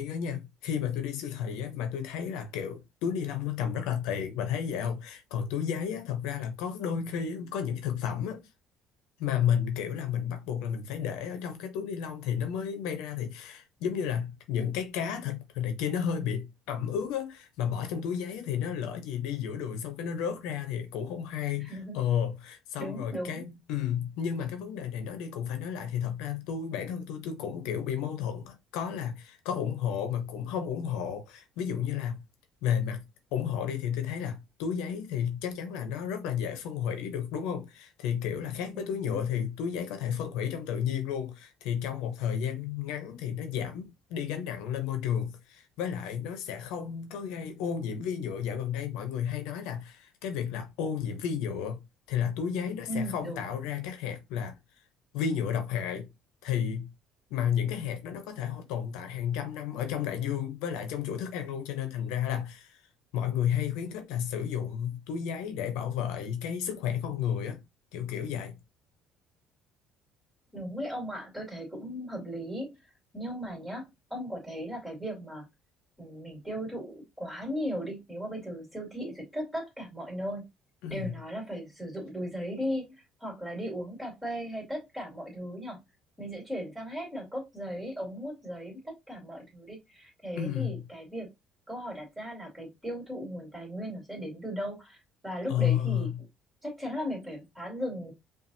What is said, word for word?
á nha, khi mà tôi đi siêu thị á, mà tôi thấy là kiểu túi ni lông nó cầm rất là tiện và thấy vậy không, còn túi giấy á, thật ra là có đôi khi á, có những cái thực phẩm á, mà mình kiểu là mình bắt buộc là mình phải để ở trong cái túi ni lông thì nó mới may ra, thì giống như là những cái cá thịt rồi này kia nó hơi bị ẩm ướt á, mà bỏ trong túi giấy thì nó lỡ gì đi giữa đường xong cái nó rớt ra thì cũng không hay. ờ Xong Đúng rồi cái đúng. ừ, nhưng mà cái vấn đề này nói đi cũng phải nói lại, thì thật ra tôi bản thân tôi tôi cũng kiểu bị mâu thuẫn, có là có ủng hộ mà cũng không ủng hộ. Ví dụ như là về mặt ủng hộ đi thì tôi thấy là túi giấy thì chắc chắn là nó rất là dễ phân hủy được, đúng không? Thì kiểu là khác với túi nhựa thì túi giấy có thể phân hủy trong tự nhiên luôn, thì trong một thời gian ngắn thì nó giảm đi gánh nặng lên môi trường, với lại nó sẽ không có gây ô nhiễm vi nhựa. Dạo gần đây mọi người hay nói là cái việc là ô nhiễm vi nhựa thì là túi giấy nó Ừ, sẽ không đúng. tạo ra các hạt là vi nhựa độc hại, thì mà những cái hạt đó nó có thể tồn tại hàng trăm năm ở trong đại dương với lại trong chuỗi thức ăn luôn, cho nên thành ra là mọi người hay khuyến khích là sử dụng túi giấy để bảo vệ cái sức khỏe con người á, kiểu kiểu vậy. Đúng đấy ông ạ, tôi thấy cũng hợp lý. Nhưng mà nhá, ông có thấy là cái việc mà ừ, mình tiêu thụ quá nhiều đi, nếu mà bây giờ siêu thị rồi tất tất cả mọi nơi Ừ. đều nói là phải sử dụng túi giấy đi, hoặc là đi uống cà phê hay tất cả mọi thứ nhở, mình sẽ chuyển sang hết là cốc giấy, ống hút giấy, tất cả mọi thứ đi. Ừ. Thế thì cái việc câu hỏi đặt ra là cái tiêu thụ nguồn tài nguyên nó sẽ đến từ đâu? Và lúc đấy thì Ờ. chắc chắn là mình phải phá rừng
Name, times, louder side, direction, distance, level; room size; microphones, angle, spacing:
voice 1, 0.0-8.4 9.2-32.2 32.6-33.0 33.3-51.8 52.1-54.6 55.1-56.1 56.4-56.9 57.3-62.8 63.1-67.6 67.9-68.6 80.8-81.1 90.4-90.8 95.5-96.2, left 8 dB, 90° left, 0.8 m, -32 dB
voice 2, 21.6-22.0 22.8-23.4 38.7-39.2 52.9-53.5 70.5-75.5 76.0-80.5 80.9-82.9 83.2-85.8 86.2-91.3 91.7-96.1 96.6-98.1, equal, 5° right, 2.6 m, -37 dB
5.5 x 2.6 x 2.7 m
cardioid pair, 115°, 0 cm